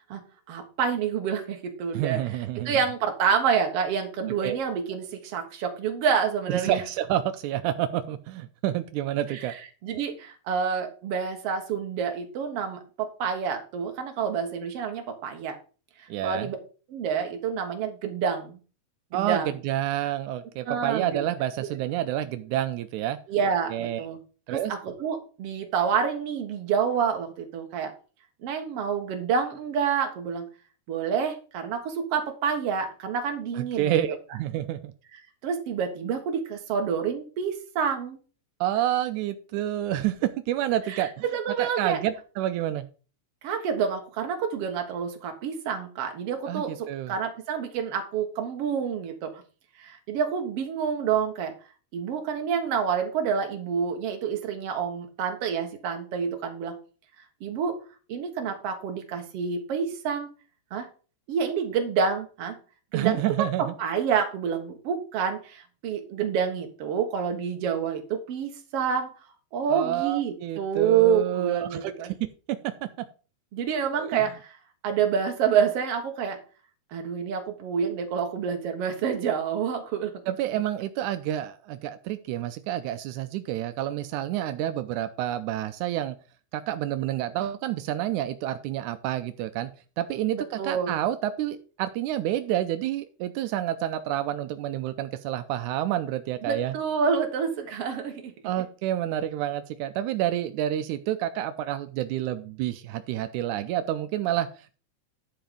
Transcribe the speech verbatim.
Hah, apa ini ku bilang kayak gitu udah. Itu yang pertama ya, Kak, yang kedua Oke. ini yang bikin syik sak syok juga sebenarnya. Syok-syok, siap. Gimana tuh, Kak? Jadi, eee, bahasa Sunda itu nama pepaya tuh karena kalau bahasa Indonesia namanya pepaya. Kalau di Iya. bahasa Sunda itu namanya gedang, Oh, gedang. gedang, oke. Heeh, Pepaya adalah bahasa gitu. Sundanya adalah gedang gitu ya? Iya, Oke, betul. Terus terus? aku tuh ditawarin nih di Jawa waktu itu kayak, "Neng mau gedang enggak?" Aku bilang, "Boleh," karena aku suka pepaya, karena kan dingin Oke. gitu kan. Terus tiba-tiba aku dikesodorin pisang. Oh, gitu. Gimana tuh, Kak? Terus aku Kakak bilang kayak kaget apa gimana? kaget dong aku, karena aku juga nggak terlalu suka pisang, Kak. Jadi aku Oh, tuh suk gitu. karena pisang bikin aku kembung gitu. Jadi aku bingung dong kayak, "Ibu," kan ini yang nawarinku adalah ibunya itu istrinya om tante ya, si tante itu kan bilang, "Ibu, ini kenapa aku dikasih pisang?" "Hah? Iya ini gedang." "Hah? Gedang itu kan pepaya," aku bilang. "Bukan, pi gedang itu kalau di Jawa itu pisang." "Oh Oh, gitu," gitu. aku bilang gitu kan. Oke. Jadi memang kayak ada bahasa-bahasa yang aku kayak, "Aduh ini aku puyeng deh kalau aku belajar bahasa Jawa," aku bilang Tapi gitu. emang itu agak agak trik ya, maksudnya agak susah juga ya, kalau misalnya ada beberapa bahasa yang Kakak bener-bener nggak tahu kan bisa nanya itu artinya apa gitu kan. Tapi ini tuh Kakak Betul. tahu, tapi artinya beda, jadi itu sangat-sangat rawan untuk menimbulkan kesalahpahaman berarti ya, Kak, ya? Betul betul sekali. Oke, menarik banget sih, Kak. Tapi dari dari situ Kakak apakah jadi lebih hati-hati lagi atau mungkin malah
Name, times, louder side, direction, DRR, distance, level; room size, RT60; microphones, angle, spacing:
voice 1, 0.5-2.2 2.7-6.8 9.3-9.4 9.8-15.6 16.2-16.6 16.9-18.6 19.1-19.5 20.7-21.2 21.6-21.8 23.3-24.2 24.5-27.9 28.4-30.4 30.9-34.0 35.4-38.2 40.9-42.0 43.4-49.4 49.8-51.5 51.9-56.7 57.4-57.8 58.1-60.3 60.7-60.9 61.3-62.6 62.9-69.1 69.5-72.2 73.5-74.6 74.8-76.4 76.9-80.1 90.3-91.0 96.4-98.3, right 7 dB, 60° right, 4 dB, 2.2 m, -28 dB
voice 2, 1.9-2.7 4.4-4.6 6.5-9.5 16.1-16.5 19.1-23.2 23.7-24.1 24.5-24.7 33.5-34.9 38.6-41.2 41.6-42.9 46.5-47.1 62.9-63.7 69.7-72.2 72.5-72.9 73.9-74.2 80.3-86.2 86.5-89.7 90.0-96.7 98.4-104.8, right 12 dB, 85° right, 10 dB, 2.1 m, -29 dB
10.5 x 5.0 x 5.1 m, 0.36 s
omnidirectional pair, 3.4 m